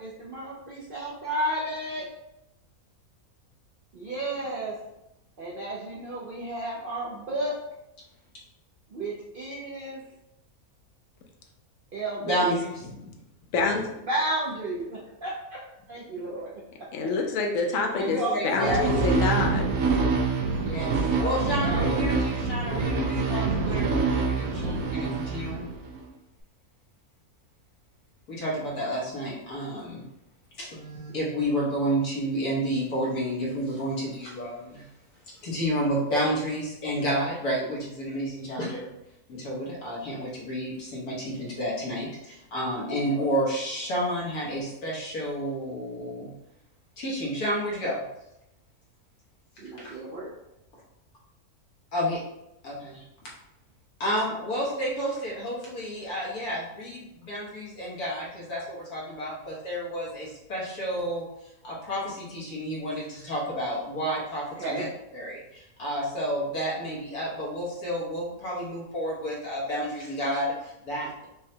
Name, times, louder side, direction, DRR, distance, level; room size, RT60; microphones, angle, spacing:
voice 1, 0.0-2.1 3.9-4.8 5.4-7.5 8.9-10.0 11.9-12.5 14.1-15.6 15.9-16.6 18.0-19.0 21.2-22.0 42.9-43.0 49.6-50.3 64.6-64.9, right 1 dB, 55° right, -5 dB, 0.6 m, -32 dB
voice 2, 12.2-12.7 17.9-18.8 20.6-25.6 28.3-30.0 30.6-34.9 35.4-38.9 39.3-46.3 47.0-48.0 49.8-50.0 51.9-52.2 52.6-53.0 54.0-61.2 61.6-64.9 65.1-71.3, equal, 90° left, -5 dB, 1.7 m, -30 dB
voice 3, 13.5-13.9 16.9-19.9, left 3 dB, 70° left, 2 dB, 1.0 m, -27 dB
sound 1, 18.5-26.0, right 4 dB, 75° right, 1.0 m, -26 dB
5.5 x 2.2 x 2.7 m, 0.87 s
omnidirectional pair, 1.5 m